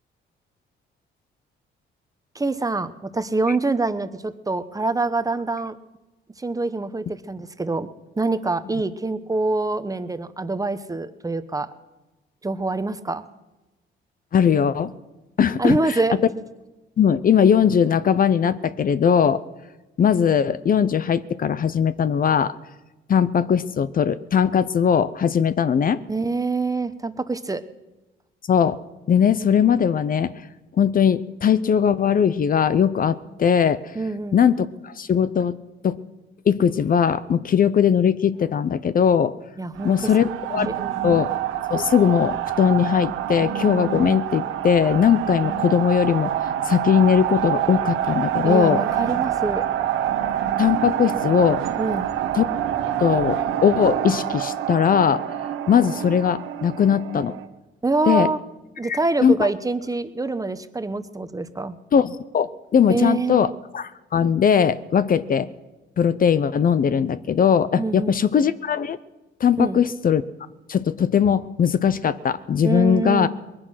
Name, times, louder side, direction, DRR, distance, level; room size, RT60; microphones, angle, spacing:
voice 1, 2.3-5.8 6.4-7.9 8.2-11.7 12.4-13.2 15.6-16.2 26.1-27.6 33.9-34.4 39.6-40.1 40.5-41.0 48.4-49.6 51.8-52.1 57.8-58.4 58.8-61.8 62.9-63.5 67.8-68.2 69.6-69.8 72.6-73.3, right 3 dB, 15° right, 12 dB, 0.9 m, -25 dB
voice 2, 14.3-14.9 15.4-15.8 17.0-19.4 20.0-22.5 23.1-26.0 28.5-28.8 29.1-30.3 30.8-33.8 34.3-35.5 35.8-35.9 36.5-39.3 39.8-40.7 41.0-41.3 41.7-46.3 46.7-48.8 50.6-51.6 52.3-52.4 53.0-55.2 55.7-57.4 58.1-58.3 58.8-59.5 61.9-65.5 66.0-69.0 69.4-70.2 70.7-73.3, left 7 dB, 45° left, 15 dB, 0.7 m, -19 dB
sound 1, 39.7-57.5, right 10 dB, 90° right, 1.2 m, -26 dB
21.0 x 9.7 x 6.4 m, 1.1 s
cardioid pair, 90°, 20 cm